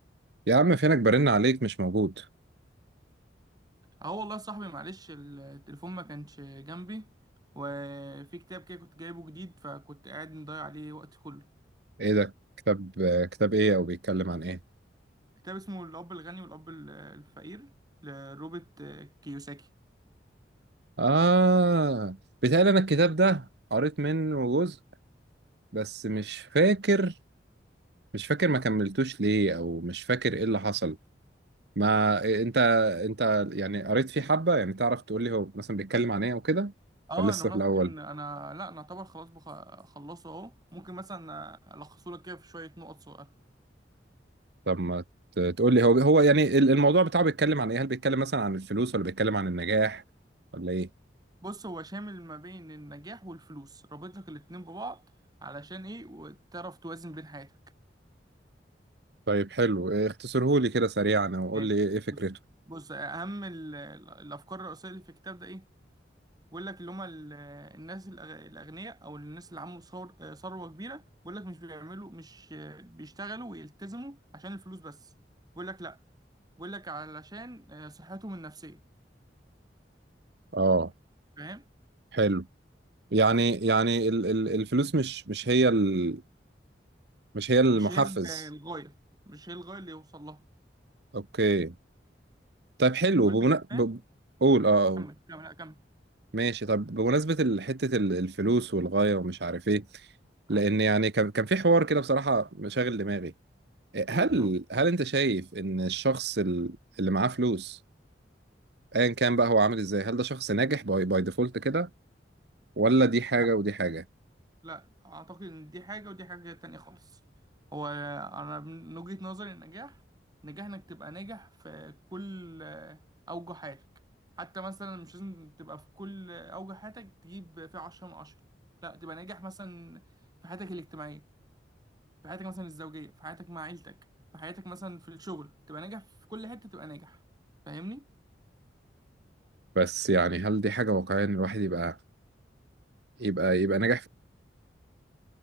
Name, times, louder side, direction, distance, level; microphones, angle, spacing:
voice 1, 0.5-2.2 12.0-12.3 12.7-14.6 21.0-22.2 22.4-23.4 23.7-24.8 25.7-27.1 28.1-31.0 31.8-36.7 37.2-37.9 44.7-45.0 45.4-50.0 50.5-50.9 59.3-62.4 80.5-80.9 82.1-82.5 83.1-86.2 87.3-88.4 91.1-91.7 92.8-94.0 94.4-95.1 96.3-99.8 100.5-103.3 103.9-107.8 108.9-111.9 112.8-114.0 139.7-142.0 143.2-144.1, right 3 dB, 65° right, 1.1 m, -25 dB
voice 2, 4.0-7.1 7.6-11.5 15.4-17.7 18.0-19.7 37.1-43.3 51.4-55.0 55.4-57.5 61.5-61.8 62.1-62.2 62.7-65.6 66.5-75.1 75.6-76.0 76.6-78.8 81.4-81.6 87.7-89.0 89.3-90.4 93.2-93.9 95.0-95.8 100.5-100.6 104.1-104.5 113.4-113.5 114.6-117.2 117.7-120.0 120.4-123.8 124.4-128.3 128.8-130.0 130.4-131.2 132.2-134.0 134.3-137.2 137.7-138.1, right 2 dB, 20° right, 2.0 m, -42 dB
head